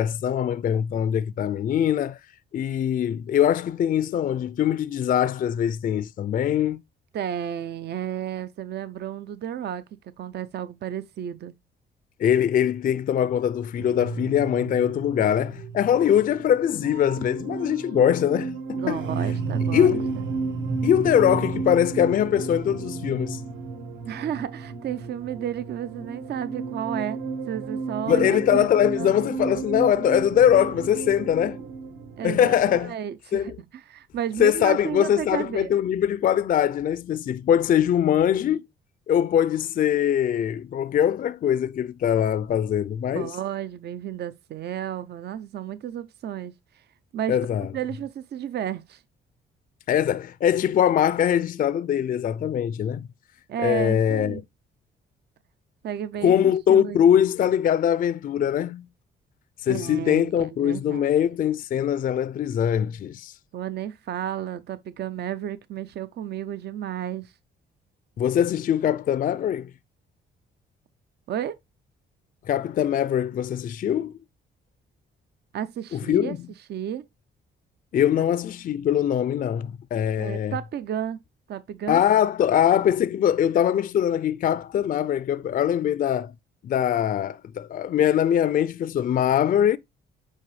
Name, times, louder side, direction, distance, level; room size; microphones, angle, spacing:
voice 1, 0.0-2.2 2.5-6.8 12.2-19.0 19.7-20.1 20.8-23.4 28.1-31.6 32.2-32.9 33.3-33.5 34.4-38.6 39.1-43.3 47.3-47.7 49.9-53.1 53.6-54.4 56.2-58.9 59.6-63.4 68.2-69.7 72.5-74.1 75.9-76.4 77.9-80.5 81.9-86.3 86.6-89.8, left 9 dB, 45° left, 0.4 m, -22 dB
voice 2, 7.1-9.8 10.2-11.5 18.8-20.2 24.1-27.2 27.5-28.7 28.9-29.1 32.2-35.7 43.1-46.8 47.1-47.4 47.7-49.0 53.5-54.4 55.8-57.0 59.7-60.3 60.6-61.1 63.5-67.3 71.3-71.6 75.5-76.4 76.7-77.1 78.2-78.3 80.2-81.2 81.5-82.0, right 10 dB, 55° right, 0.6 m, -32 dB
sound 1, 13.8-32.6, right 4 dB, 75° right, 1.6 m, -32 dB
8.6 x 4.6 x 3.2 m
cardioid pair, 90°, 20 cm